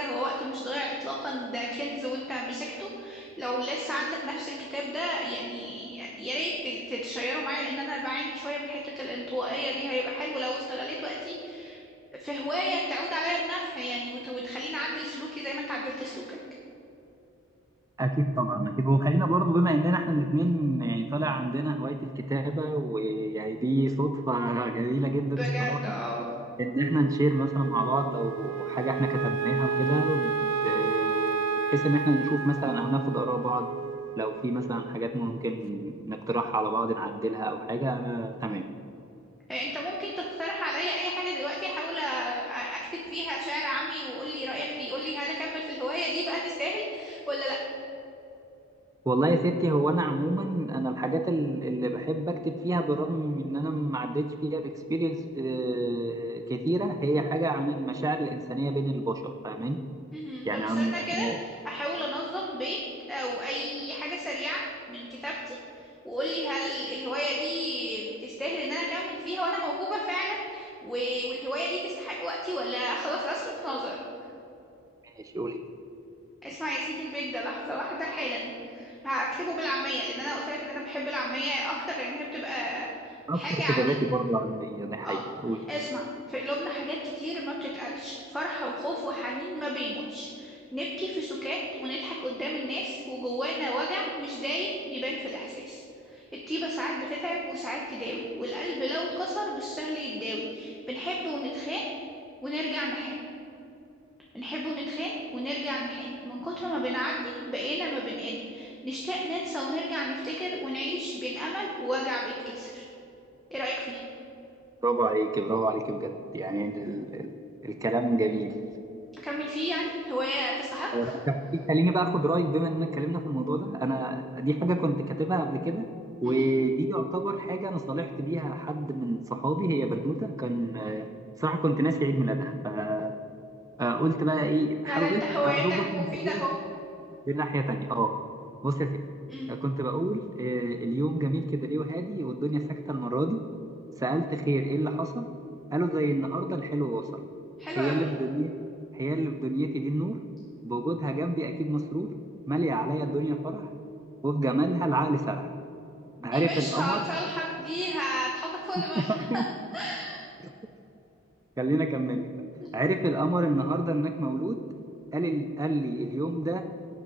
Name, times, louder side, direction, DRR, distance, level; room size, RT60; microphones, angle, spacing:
voice 1, 0.0-11.8 12.2-16.4 25.3-26.3 39.5-42.8 43.1-47.6 60.1-62.8 63.1-65.6 65.8-74.0 76.4-84.0 85.0-85.2 85.7-101.8 102.4-103.2 104.3-112.9 113.5-114.0 119.2-121.1 126.2-126.5 134.9-136.5 139.3-139.5 147.6-148.0 156.2-159.4 159.7-160.3 162.6-162.7, equal, ahead, -4 dB, 0.9 m, -32 dB
voice 2, 18.0-26.0 26.6-33.7 34.2-38.7 49.1-59.8 60.4-61.4 75.0-75.6 83.3-85.7 114.8-117.3 117.6-118.6 120.9-121.3 121.7-125.9 126.2-131.1 131.4-133.2 133.8-136.4 137.3-138.1 138.6-139.0 139.5-143.5 144.0-145.3 145.7-147.2 147.8-148.5 148.9-150.2 150.6-152.1 152.5-153.7 154.2-155.5 156.2-157.0 158.8-159.0 159.3-159.4 160.4-160.5 161.6-162.3 162.7-164.6 165.1-166.6, right 1 dB, 15° right, 7 dB, 0.4 m, -28 dB
Wind instrument woodwind instrument, 26.7-35.2, right 6 dB, 80° right, 0.5 m, -31 dB
11.5 x 8.5 x 3.8 m, 2.8 s
head